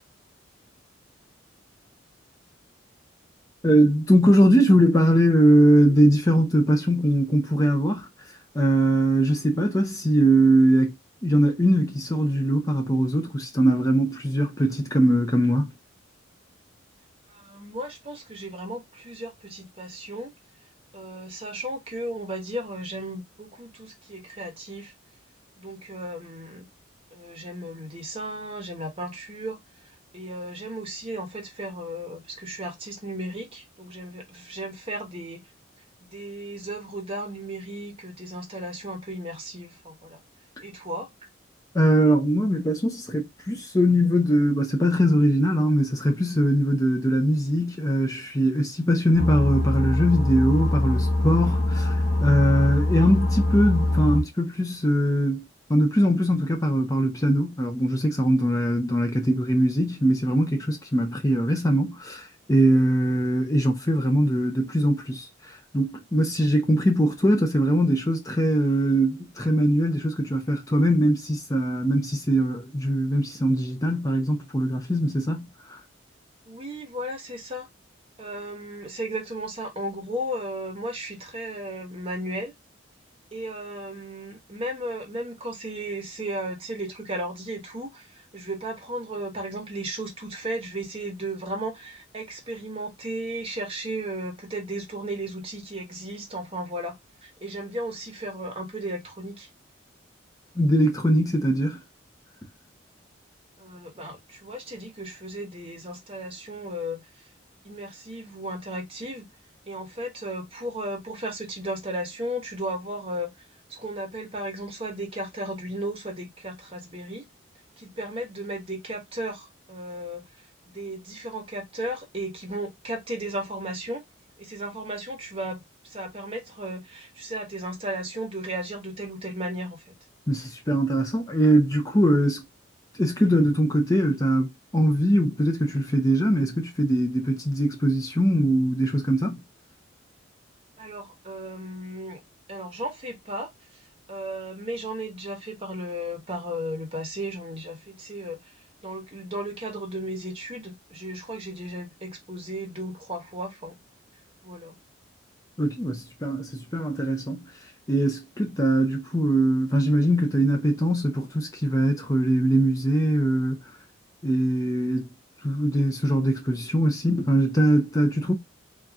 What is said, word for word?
Euh, donc aujourd'hui, je voulais parler euh, des différentes passions qu'on qu'on pourrait avoir. Euh, je sais pas, toi, si euh, y a- il y en a une qui sort du lot par rapport aux autres ou si tu en as vraiment plusieurs petites comme, euh, comme moi. Euh, Moi, je pense que j'ai vraiment plusieurs petites passions, euh, sachant que, on va dire, euh, j'aime beaucoup tout ce qui est créatif. Donc, euh, euh, j'aime le dessin, j'aime la peinture, et euh, j'aime aussi, en fait, faire, euh, parce que je suis artiste numérique, donc j'aime, j'aime faire des, des œuvres d'art numérique, des installations un peu immersives, enfin voilà. Et toi? Euh, alors moi, mes passions, ce serait plus au niveau de... Bah, c'est pas très original, hein, mais ce serait plus au niveau de, de la musique. Euh, je suis aussi passionné par, euh, par le jeu vidéo, par le sport, euh, et un petit peu, enfin, un petit peu plus, euh, enfin, de plus en plus en tout cas par, par le piano. Alors bon, je sais que ça rentre dans la, dans la catégorie musique, mais c'est vraiment quelque chose qui m'a pris euh, récemment. Et, euh, et j'en fais vraiment de, de plus en plus. Donc, moi, si j'ai compris pour toi, toi, c'est vraiment des choses très, euh, très manuelles, des choses que tu vas faire toi-même, même si ça, même si c'est euh, du, même si c'est en digital, par exemple, pour le graphisme, c'est ça? Oui, voilà, c'est ça. Euh, c'est exactement ça. En gros, euh, moi, je suis très euh, manuel. Et euh, même, euh, même quand c'est, c'est euh, tu sais, les trucs à l'ordi et tout, je vais pas prendre, euh, par exemple, les choses toutes faites. Je vais essayer de vraiment expérimenter, chercher, euh, peut-être détourner les outils qui existent. Enfin, voilà. Et j'aime bien aussi faire euh, un peu d'électronique. D'électronique, c'est-à-dire? Euh, ben, tu vois, je t'ai dit que je faisais des installations euh, immersive ou interactive. Et en fait, euh, pour, euh, pour faire ce type d'installation, tu dois avoir euh, ce qu'on appelle par exemple soit des cartes Arduino, soit des cartes Raspberry, qui te permettent de mettre des capteurs, euh, des différents capteurs, et qui vont capter des informations. Et ces informations, tu vas, ça va permettre, euh, tu sais, à tes installations de réagir de telle ou telle manière en fait. Mais c'est super intéressant. Et du coup, euh, est-ce est-ce que de, de ton côté, tu as envie, ou peut-être que tu le fais déjà, mais est-ce que tu fais des, des petites expositions ou des choses comme ça? Alors, euh, alors j'en fais pas. Euh, mais j'en ai déjà fait par le, par euh, le passé, j'en ai déjà fait, tu sais, euh, dans le, dans le cadre de mes études, j'ai- je crois que j'ai déjà exposé deux ou trois fois, enfin, voilà. Ok, ouais, c'est super, c'est super intéressant. Et est-ce que tu as du coup, euh, enfin j'imagine que tu as une appétence pour tout ce qui va être les, les musées euh, et tout, des- ce genre d'exposition aussi. Enfin, t'as- t'as- tu trouves?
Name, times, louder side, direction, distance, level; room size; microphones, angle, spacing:
voice 1, 3.6-10.9 11.2-15.7 41.7-55.4 55.7-75.8 100.6-101.8 130.3-132.4 133.0-139.4 155.6-157.5 157.9-163.6 164.2-165.1 165.4-168.3, equal, 15° left, 0.6 m, -21 dB
voice 2, 17.3-20.3 20.9-24.9 25.6-26.7 27.1-35.4 36.1-40.2 40.6-41.1 76.5-77.7 78.2-82.5 83.3-96.9 97.2-99.5 103.6-107.3 107.6-109.2 109.7-117.2 117.8-120.5 120.7-124.0 124.4-129.9 140.8-142.2 142.5-143.8 144.1-153.8 154.4-154.7, right 1 dB, 30° right, 1.2 m, -35 dB
sound 1, 49.1-54.2, left 1 dB, 50° left, 1.3 m, -23 dB
3.7 x 2.7 x 3.4 m
head